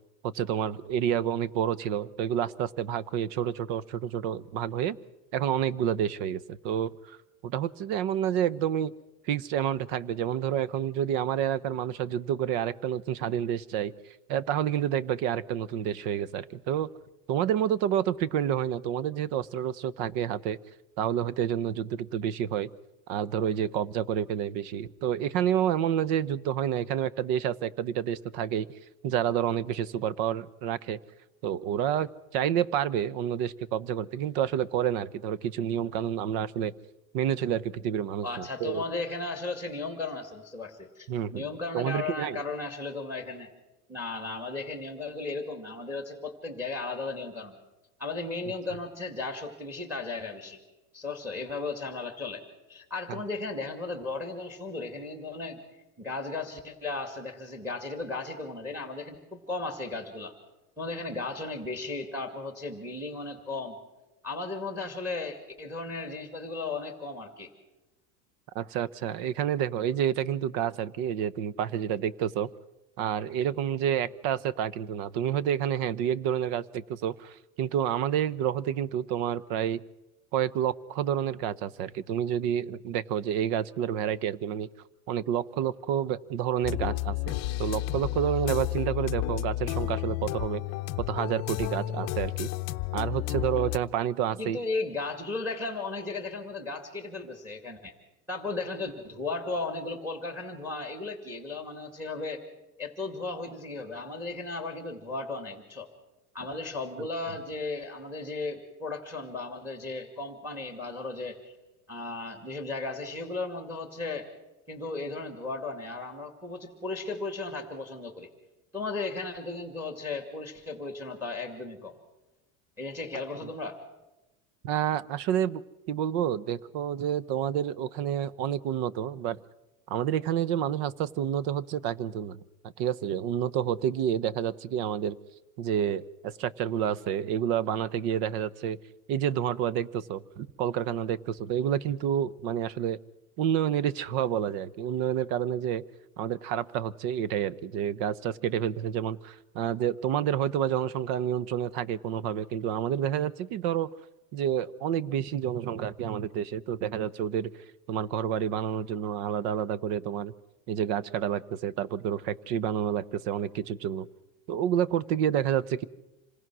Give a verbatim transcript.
হচ্ছে তোমার এরিয়া অনেক বড় ছিল, তো এগুলো আস্তে আস্তে ভাগ হয়ে ছোট ছোট ছোট ছোট ভাগ হয়ে এখন অনেকগুলা দেশ হয়ে গেছে। তো ওটা হচ্ছে যে এমন না যে একদমই ফিক্সড অ্যামাউন্টে থাকবে। যেমন ধরো এখন যদি আমার এলাকার মানুষরা যুদ্ধ করে আরেকটা নতুন স্বাধীন দেশ চাই, আহ, তাহলে কিন্তু দেখবা কি আরেকটা নতুন দেশ হয়ে গেছে আর কি। তো তোমাদের মতো তবে অত ফ্রিকুয়েন্টলি হয় না, তোমাদের যেহেতু অস্ত্র টস্ত্র থাকে হাতে, তাহলে হয়তো এই জন্য যুদ্ধ টুদ্ধ বেশি হয়। আর ধরো ওই যে কবজা করে ফেলে বেশি। তো এখানেও এমন না যে যুদ্ধ হয় না, এখানেও একটা দেশ আছে, একটা দুইটা দেশ তো থাকেই যারা ধরো অনেক বেশি সুপার পাওয়ার রাখে। তো ওরা চাইলে পারবে অন্য দেশকে কবজা করতে, কিন্তু আসলে করে না আর কি। ধরো কিছু নিয়ম কানুন আমরা আসলে মেনে চলি আর কি পৃথিবীর ও মানুষজন আচ্ছা, তো। তোমাদের এখানে আসলে হচ্ছে নিয়ম কানুন আছে, বুঝতে পারছি। হম হম। নিয়ম কানুনের তোমাদের কি কারণে নাই? কারণে আসলে তোমরা এখানে, না না, আমাদের এখানে নিয়ম কানুন গুলো এরকম না। আমাদের হচ্ছে প্রত্যেক জায়গায় আলাদা আলাদা নিয়ম কানুন। আমাদের মেইন নিয়ম আচ্ছা কানুন হচ্ছে যার শক্তি বেশি তার জায়গা বেশি, বুঝতে পারছো? এভাবে হচ্ছে আমরা চলে। আর তোমাদের এখানে দেখো, তোমাদের গ্রহটা কিন্তু অনেক সুন্দর। এখানে কিন্তু অনেক গাছ গাছ আছে, দেখা যাচ্ছে গাছ, এটা তো গাছই তো মনে হয়, তাই না? আমাদের এখানে খুব কম আছে এই গাছগুলা। তোমাদের এখানে গাছ অনেক বেশি, তারপর হচ্ছে বিল্ডিং অনেক কম। আমাদের মধ্যে আসলে এই ধরনের জিনিসপাতি গুলো অনেক কম আর কি। আচ্ছা আচ্ছা, এখানে দেখো এই যে এটা কিন্তু গাছ আর কি, এই যে তুমি পাশে যেটা দেখতেছো। আর এরকম যে একটা আছে তা কিন্তু না। তুমি হয়তো এখানে হ্যাঁ দুই এক ধরনের গাছ দেখতেছো, কিন্তু আমাদের গ্রহতে কিন্তু তোমার প্রায় কয়েক লক্ষ ধরনের গাছ আছে আর কি। তুমি যদি দেখো যে এই গাছগুলোর ভ্যারাইটি আর কি, মানে অনেক লক্ষ লক্ষ বে- ধরনের গাছ আছে। তো লক্ষ লক্ষ ধরনের, এবার চিন্তা করে দেখো গাছের সংখ্যা আসলে কত হবে, কত হাজার কোটি গাছ আছে আর কি। আর হচ্ছে ধরো এখানে পানি তো আছেই। কিন্তু এই গাছগুলো দেখলাম, অনেক জায়গায় দেখলাম কিন্তু গাছ কেটে ফেলতেছে এখানে। তারপর দেখলাম যে ধোঁয়া টোয়া অনেকগুলো কলকারখানা ধোঁয়া, এগুলো কি? এগুলো মানে হচ্ছে এভাবে এত ধোঁয়া হইতেছে কিভাবে? আমাদের এখানে আবার কিন্তু ধোঁয়া টোয়া নাই, বুঝছো? আমাদের সবগুলা আচ্ছা যে আমাদের যে প্রোডাকশন বা আমাদের যে কোম্পানি বা ধরো যে আহ যেসব জায়গা আছে সেগুলোর মধ্যে হচ্ছে কিন্তু এই ধরনের ধোঁয়া টোয়া নেই। আর আমরা খুব হচ্ছে পরিষ্কার পরিচ্ছন্ন থাকতে পছন্দ করি। তোমাদের এখানে তো কিন্তু হচ্ছে পরিষ্কার পরিচ্ছন্নতা একদমই কম। এই জিনিসটা খেয়াল করছো তোমরা? আহ আসলে ব- কি বলবো, দেখো যে তোমাদের ওখানে অনেক উন্নত, বাট আমাদের এখানে যে মানুষ আস্তে আস্তে উন্নত হচ্ছে তা কিন্তু না। আর ঠিক আছে, যে উন্নত হতে গিয়ে দেখা যাচ্ছে কি আমাদের যে স্ট্রাকচার গুলো আছে এগুলা বানাতে গিয়ে দেখা যাচ্ছে এই যে ধোঁয়া টোয়া দেখতেছো, কলকারখানা দেখতেছো, তো এগুলা কিন্তু মানে আসলে উন্নয়নের ছোঁয়া বলা যায় আর কি। উন্নয়নের কারণে যে আমাদের খারাপটা হচ্ছে এটাই আর কি, যে গাছ টাছ কেটে ফেলতেছে। যেমন আহ, যে তোমাদের হয়তো বা জনসংখ্যা নিয়ন্ত্রণে থাকে কোনোভাবে, কিন্তু আমাদের দেখা যাচ্ছে কি ধরো যে অনেক বেশি জনসংখ্যা আর কি আমাদের দেশে। তো দেখা যাচ্ছে ওদের তোমার ঘর বাড়ি বানানোর জন্য আলাদা আলাদা করে তোমার এই যে গাছ কাটা লাগতেছে, তারপর ধরো ফ্যাক্টরি বানানো লাগতেছে অনেক কিছুর জন্য। তো ওগুলা করতে গিয়ে দেখা যাচ্ছে কি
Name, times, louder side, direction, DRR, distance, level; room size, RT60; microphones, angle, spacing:
voice 1, 0.2-5.0 5.3-7.2 7.4-8.9 9.3-13.9 14.3-16.9 17.3-20.6 21.0-22.7 23.1-28.7 29.0-31.0 31.4-36.7 37.1-38.8 41.1-41.4 41.7-42.4 68.5-72.5 73.0-79.8 80.3-84.7 85.1-90.6 91.0-92.5 92.9-94.6 124.6-125.6 125.9-129.4 129.9-132.4 132.6-135.2 135.6-138.8 139.1-143.0 143.4-145.8 146.2-153.9 154.3-157.5 157.9-160.3 160.7-164.1 164.5-165.8, right 10 dB, 55° right, 19 dB, 0.9 m, -29 dB
voice 2, 38.2-43.5 43.9-47.6 48.0-50.6 50.9-52.4 52.7-55.6 56.0-60.3 60.8-63.8 64.2-67.5 94.4-97.9 98.3-102.4 102.8-105.9 106.3-111.5 111.9-114.3 114.7-118.3 118.7-121.9 122.8-123.8, left 3 dB, 5° right, 6 dB, 2.3 m, -35 dB
sound 1, 86.6-93.8, left 15 dB, 35° left, 0.7 m, -31 dB
27.0 x 19.5 x 6.2 m, 1.0 s
supercardioid pair, 140°, 43 cm